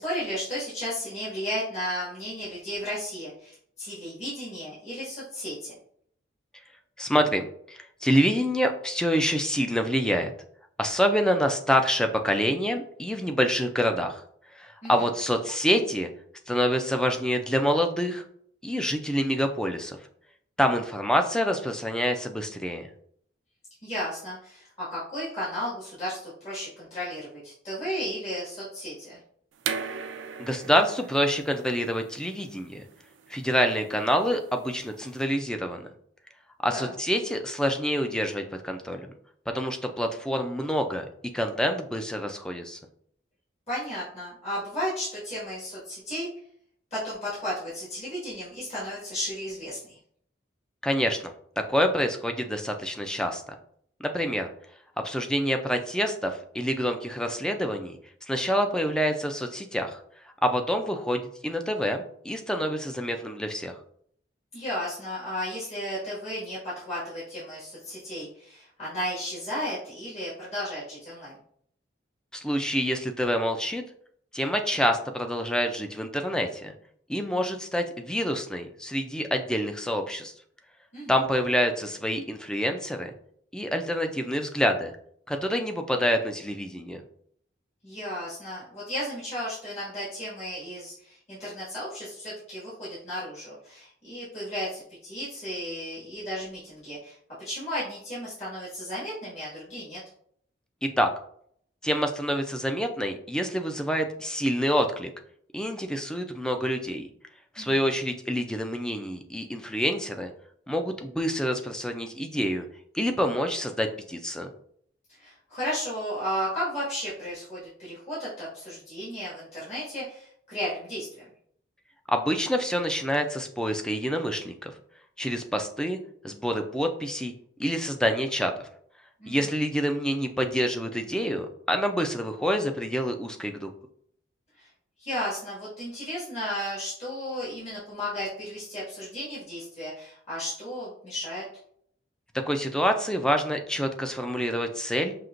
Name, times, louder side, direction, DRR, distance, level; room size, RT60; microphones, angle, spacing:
voice 1, 0.0-5.7 14.8-14.9 23.8-29.2 36.7-36.9 43.7-46.3 46.9-50.0 64.5-71.4 80.9-81.1 87.8-97.2 97.4-100.0 107.6-107.8 115.1-121.3 129.2-129.5 134.6-134.7 135.0-141.5, equal, 35° left, -10 dB, 1.7 m, -34 dB
voice 2, 7.0-10.3 10.8-14.2 14.6-16.1 16.5-18.2 18.6-20.0 20.6-22.9 30.4-32.8 33.3-35.9 36.6-39.1 39.5-41.1 41.3-42.8 50.8-51.2 51.6-53.4 54.0-54.5 55.0-58.0 58.3-60.0 60.4-63.8 72.3-73.8 74.3-76.7 77.1-80.3 81.1-83.1 83.5-84.9 85.3-87.0 100.8-101.1 101.8-105.1 105.5-107.1 107.6-110.3 110.7-112.6 112.9-114.5 122.1-124.7 125.2-126.0 126.2-127.3 127.6-128.7 129.3-133.7 142.3-145.1, equal, 5° left, 5 dB, 0.4 m, -27 dB
sound 1, 29.6-35.2, right 6 dB, 90° right, 0.4 m, -38 dB
5.9 x 2.8 x 2.5 m, 0.64 s
head